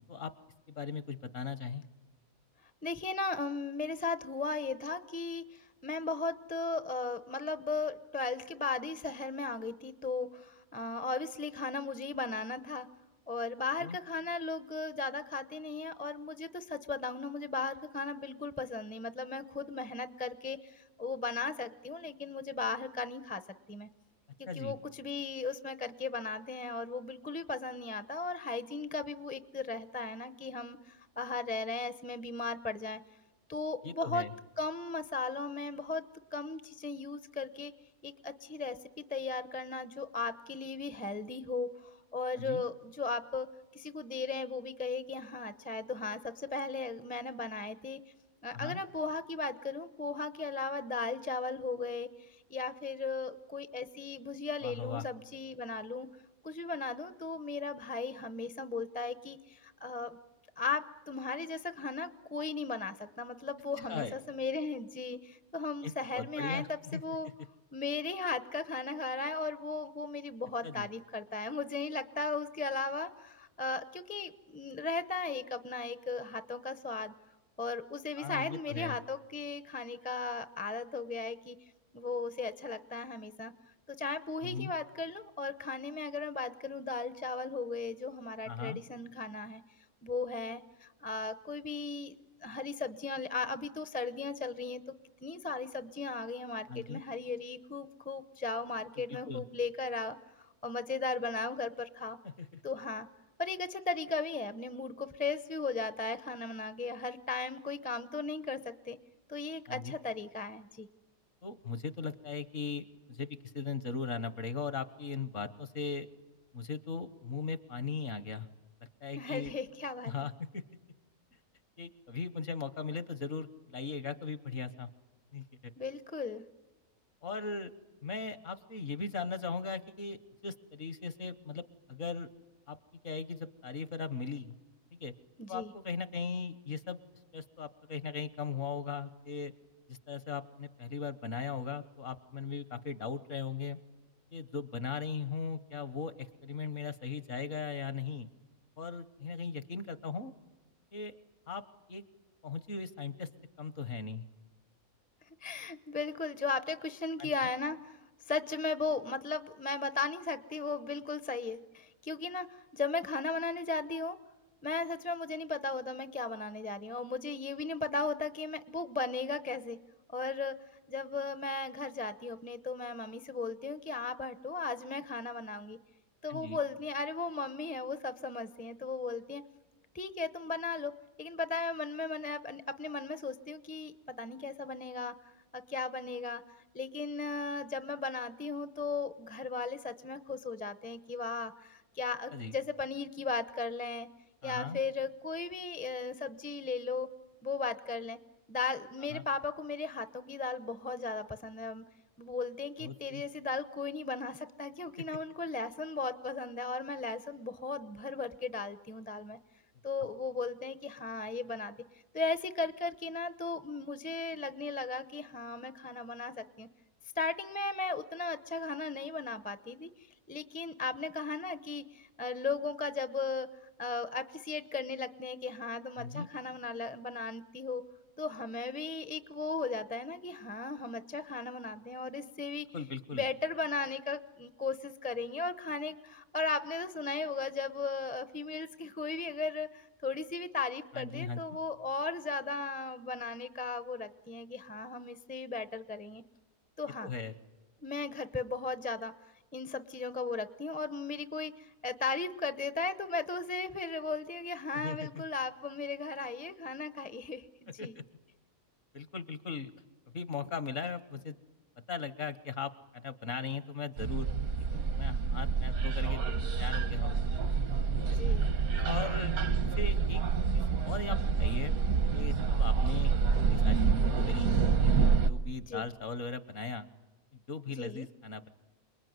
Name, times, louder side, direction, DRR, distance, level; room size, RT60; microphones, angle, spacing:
voice 1, 0.7-1.8 13.8-14.0 24.5-24.7 33.8-34.3 42.3-42.6 48.5-48.8 54.6-55.0 63.8-64.2 65.8-67.0 70.6-70.9 78.2-79.0 84.4-84.7 88.5-88.8 96.7-97.0 99.0-99.4 102.2-102.6 109.7-109.9 111.4-116.1 116.5-118.5 119.0-119.5 120.0-120.6 121.8-124.9 125.3-125.7 127.2-127.7 128.0-131.6 131.9-132.3 132.7-132.8 133.0-134.5 135.0-135.1 135.5-137.0 137.3-139.5 139.9-143.8 144.3-148.3 148.8-150.3 150.9-151.1 151.5-151.6 151.9-152.0 152.4-153.3 153.6-154.2 157.2-157.3 176.3-176.6 192.3-192.5 194.4-194.8 199.1-199.2 202.8-203.2 226.0-226.3 232.7-233.2 240.9-241.4 247.0-247.3 254.7-255.2 257.8-258.0 258.9-259.7 260.1-261.4 261.9-264.3 264.7-267.3 268.0-268.2 268.9-269.3 269.6-270.2 270.5-271.7 272.1-273.1 273.5-274.5 274.9-276.9 277.3-278.5, left 5 dB, 60° left, 13 dB, 1.4 m, -38 dB
voice 2, 2.8-12.9 13.3-23.4 23.7-23.9 24.4-33.0 33.5-34.2 34.6-36.0 36.3-37.7 38.0-48.0 48.4-56.1 56.4-60.2 60.6-67.3 67.7-77.1 77.6-81.6 81.9-83.5 83.9-89.6 90.0-92.1 92.4-94.8 95.2-102.2 102.6-103.1 103.4-109.0 109.3-110.9 119.2-120.1 125.8-126.4 135.4-135.7 155.3-158.0 158.3-164.2 164.6-169.8 170.1-170.5 170.9-175.8 176.2-179.4 179.9-180.9 181.2-185.1 185.5-186.4 186.7-194.1 194.4-197.1 197.4-198.2 198.5-201.8 202.2-209.4 209.8-211.8 212.1-216.7 217.2-223.5 223.8-227.8 228.2-232.7 233.1-246.2 246.8-247.1 247.8-249.1 249.5-258.0 268.0-268.5 275.7-275.8 277.8-278.1, left 4 dB, 10° left, 12 dB, 0.5 m, -36 dB
sound 1, 264.0-275.3, right 5 dB, 80° right, 1.5 m, -27 dB
28.0 x 20.5 x 9.5 m, 1.1 s
omnidirectional pair, 1.5 m